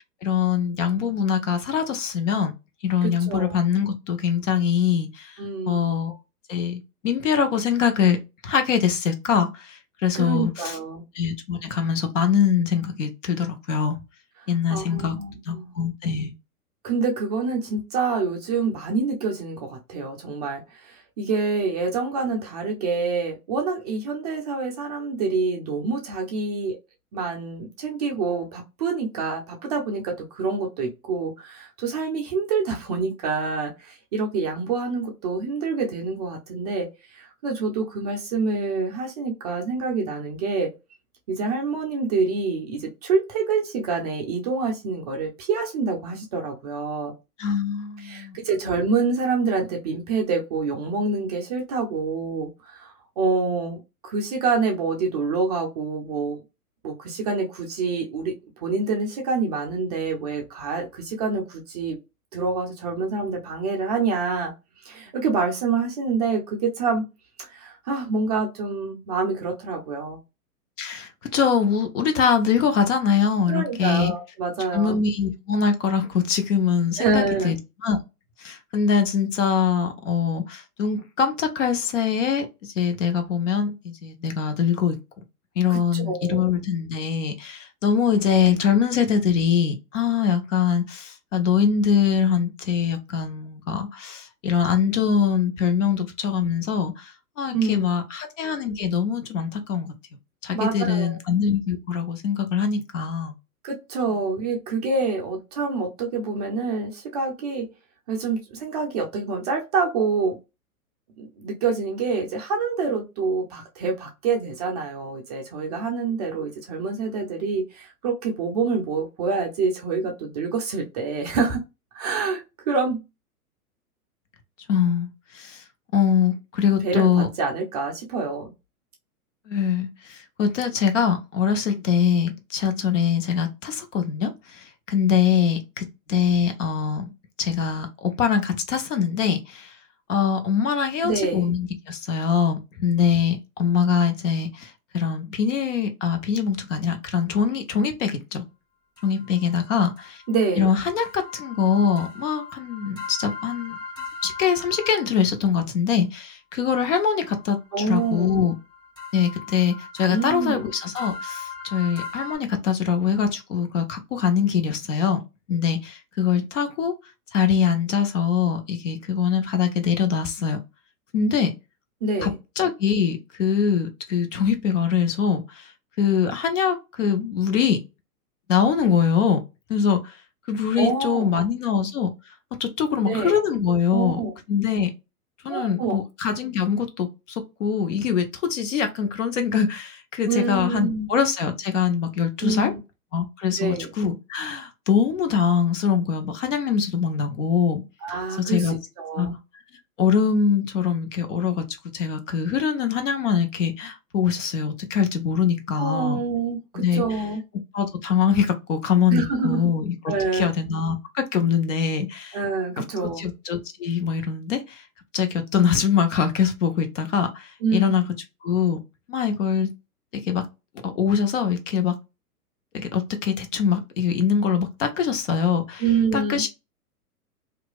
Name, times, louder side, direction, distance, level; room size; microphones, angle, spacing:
voice 1, 0.2-2.5 2.8-5.4 5.7-6.2 6.5-8.2 8.4-10.8 11.2-14.0 14.5-15.2 15.5-16.3 47.4-48.4 70.8-74.1 74.7-77.6 77.8-78.0 78.4-85.0 85.6-99.9 100.4-103.3 124.7-125.1 125.3-125.6 125.9-127.3 129.5-137.1 137.4-139.7 140.1-148.4 149.0-150.2 150.6-153.8 154.2-158.5 159.1-165.2 165.5-166.9 167.3-170.6 171.1-171.5 172.2-175.7 176.0-177.8 178.5-179.4 179.7-180.1 180.5-182.1 182.5-184.2 184.5-184.9 185.4-192.7 193.1-197.8 198.5-198.7 199.2-199.4 200.0-201.6 201.9-206.2 206.7-207.0 207.7-209.9 210.3-212.4 212.8-212.9 213.2-214.8 215.1-218.0 218.4-218.8 219.1-219.7 220.1-220.4 220.8-222.0 222.7-225.8 226.1-226.5, left 7 dB, 55° left, 0.8 m, -23 dB
voice 2, 3.0-3.6 5.4-5.8 10.1-11.0 14.7-15.7 16.8-26.8 27.1-40.7 41.3-47.1 48.0-56.4 56.8-62.0 62.3-64.5 64.8-67.1 67.4-70.2 73.5-74.9 77.0-77.5 85.7-86.5 97.5-97.9 100.5-101.2 103.6-107.7 108.1-110.4 111.2-121.6 121.9-123.0 126.8-128.5 141.0-141.5 150.3-150.7 157.7-158.3 160.1-160.7 172.0-172.4 180.8-181.3 183.0-183.4 183.9-184.3 185.5-186.0 190.3-191.1 192.4-192.8 193.6-193.9 198.0-199.3 205.8-207.4 209.1-209.7 210.1-210.5 212.3-213.2 217.6-217.9 225.8-226.4, right 4 dB, 30° right, 0.4 m, -26 dB
sound 1, 149.0-155.4 157.0-162.4, left 5 dB, 10° left, 1.5 m, -39 dB
2.8 x 2.5 x 2.2 m
hypercardioid pair, 120°, 46 cm